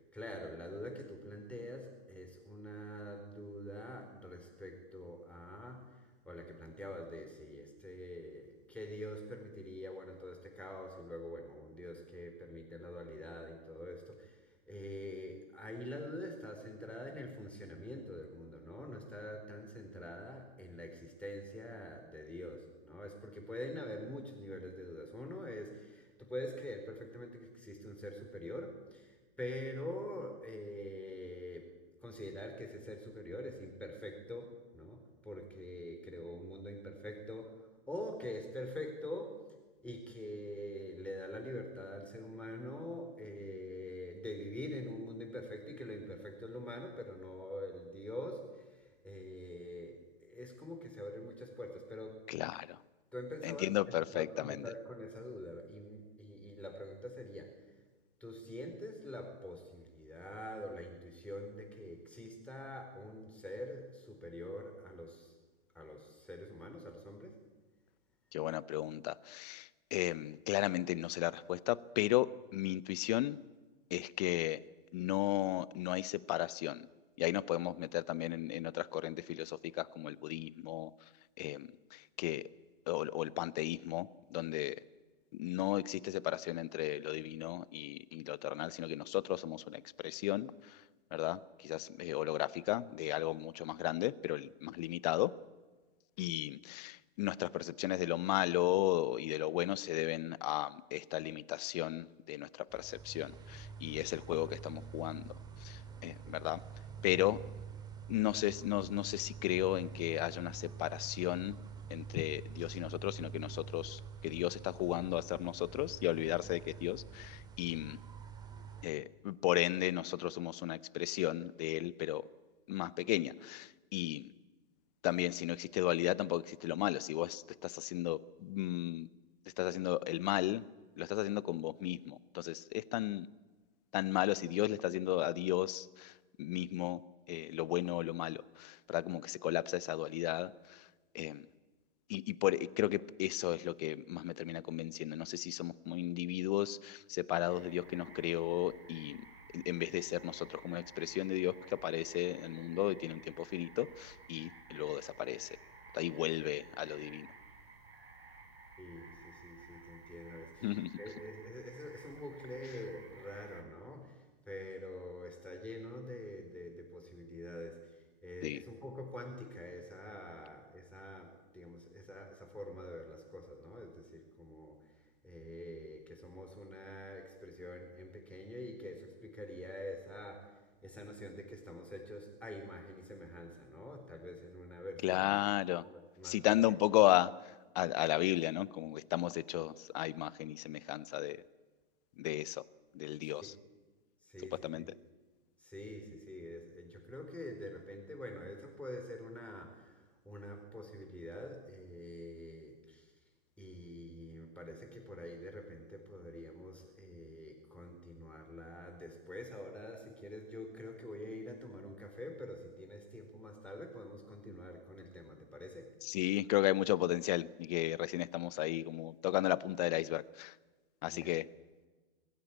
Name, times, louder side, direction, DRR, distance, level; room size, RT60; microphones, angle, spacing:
voice 1, 0.0-31.7 32.0-37.6 37.9-39.4 39.8-52.2 53.1-53.7 54.1-57.5 58.2-65.3 65.7-67.4 158.8-180.5 180.8-185.4 185.8-186.4 186.7-186.8 193.4-193.5 194.2-194.9 195.6-203.1 203.6-215.9 221.0-221.3, left 1 dB, 5° left, 3 dB, 4.5 m, -46 dB
voice 2, 52.3-52.8 53.4-54.6 68.3-73.4 73.9-74.6 74.9-76.9 77.2-80.9 81.4-82.4 82.9-84.8 85.3-90.8 91.1-95.3 96.2-105.2 105.6-106.6 107.0-107.4 108.1-111.6 111.9-118.0 118.8-122.2 122.7-124.3 125.0-129.1 129.6-130.6 131.0-133.3 133.9-136.1 136.4-137.0 137.3-140.9 141.1-141.4 142.1-149.2 149.5-155.5 155.9-157.3 160.6-160.9 168.4-168.6 185.0-185.8 186.2-191.4 192.2-192.6 192.9-193.5 194.6-194.8 216.0-220.5 221.0-221.5, left 16 dB, 40° left, 21 dB, 0.7 m, -34 dB
sound 1, 102.7-118.9, right 6 dB, 15° right, 2.1 m, -47 dB
sound 2, 147.5-163.6, right 3 dB, 90° right, 3.3 m, -56 dB
21.5 x 16.0 x 8.7 m, 1.2 s
figure-of-eight pair, 115°, 30 cm